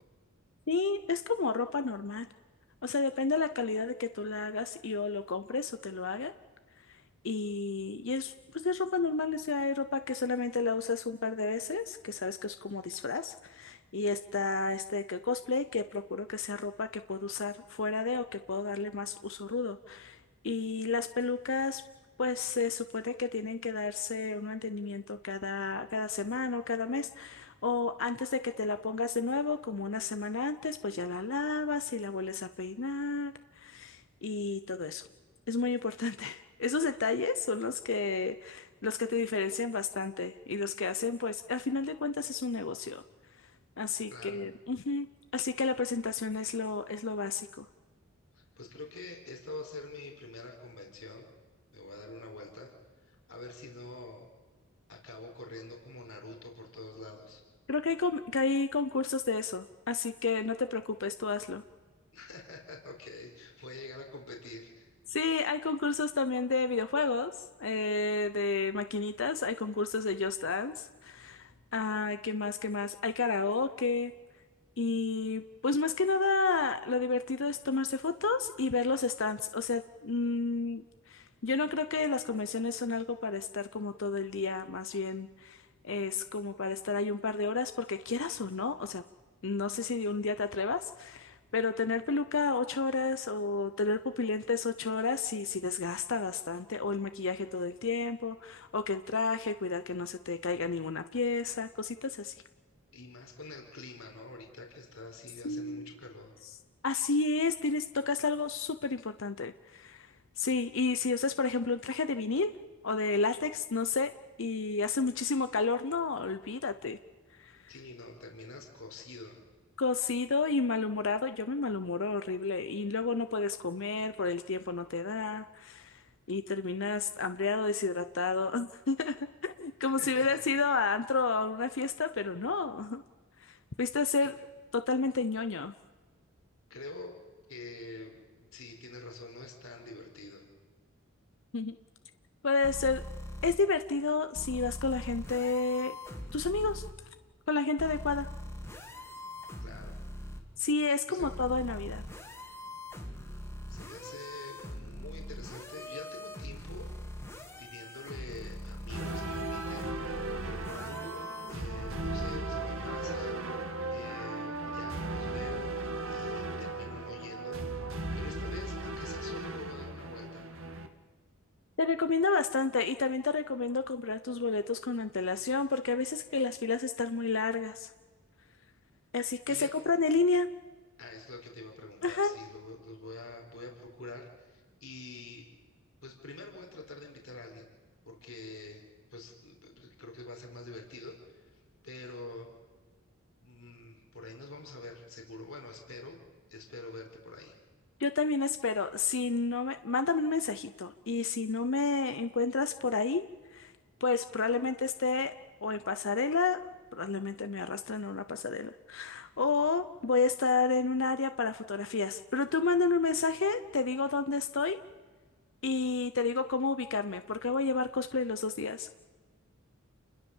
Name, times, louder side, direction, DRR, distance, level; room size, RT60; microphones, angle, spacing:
voice 1, 0.7-2.3 2.8-6.3 7.2-20.2 20.4-21.8 22.2-35.0 35.5-43.0 43.8-45.1 45.3-47.7 57.7-61.6 65.1-67.3 67.6-74.1 74.8-89.0 89.4-102.3 105.4-105.9 106.8-110.1 110.4-112.5 112.8-117.0 117.4-117.5 119.8-126.0 126.3-133.0 133.4-134.4 134.7-135.7 141.5-141.8 142.4-143.0 143.4-146.0 146.3-146.8 147.5-148.3 150.6-152.0 171.8-177.9 179.1-180.5 182.0-182.4 198.0-203.2 203.5-203.7 204.0-205.3 205.6-206.6 206.9-214.8 215.6-218.9, left 4 dB, 70° left, 10 dB, 0.8 m, -31 dB
voice 2, 44.1-44.5 48.6-51.3 51.7-52.7 53.0-54.3 54.9-57.4 62.1-64.9 102.9-106.4 117.7-119.4 130.0-130.4 134.2-134.3 136.7-137.2 137.5-140.5 149.6-150.0 151.1-151.3 153.7-156.9 157.6-159.9 160.1-170.5 179.5-179.7 181.0-185.4 186.0-187.7 188.1-188.8 189.1-192.5 193.4-196.2 196.5-197.6, left 2 dB, 85° left, 2 dB, 4.4 m, -46 dB
sound 1, 142.6-143.5 144.3-146.9 147.8-150.4 151.2-162.4, left 1 dB, 15° left, 2.6 m, -42 dB
sound 2, 158.9-170.9, right 2 dB, 75° right, 2.2 m, -37 dB
29.0 x 21.0 x 7.3 m, 1.5 s
head